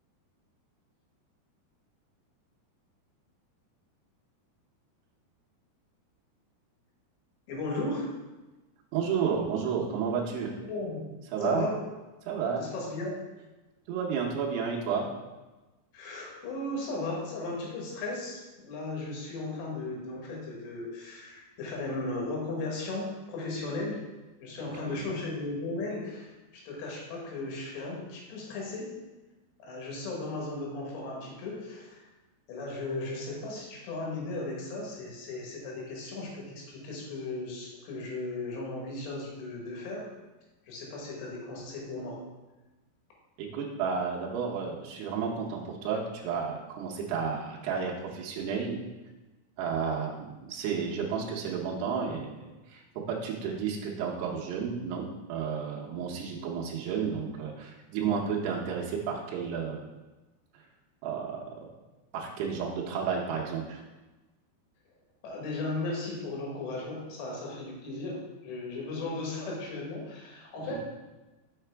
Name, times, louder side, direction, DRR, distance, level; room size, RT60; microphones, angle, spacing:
voice 1, 7.5-8.1 10.7-11.0 11.4-11.8 12.6-13.2 15.9-24.1 24.4-29.0 29.6-32.1 32.5-40.1 40.6-42.2 65.2-70.9, left 2 dB, 85° left, -2 dB, 3.5 m, -36 dB
voice 2, 8.9-10.5 11.3-11.7 12.3-12.6 13.9-15.1 24.6-25.0 43.4-48.8 49.6-55.0 55.3-59.9 61.0-61.4 62.1-63.8 70.7-70.8, right 6 dB, 80° right, -2 dB, 2.7 m, -32 dB
6.7 x 5.8 x 3.3 m, 1.1 s
omnidirectional pair, 4.9 m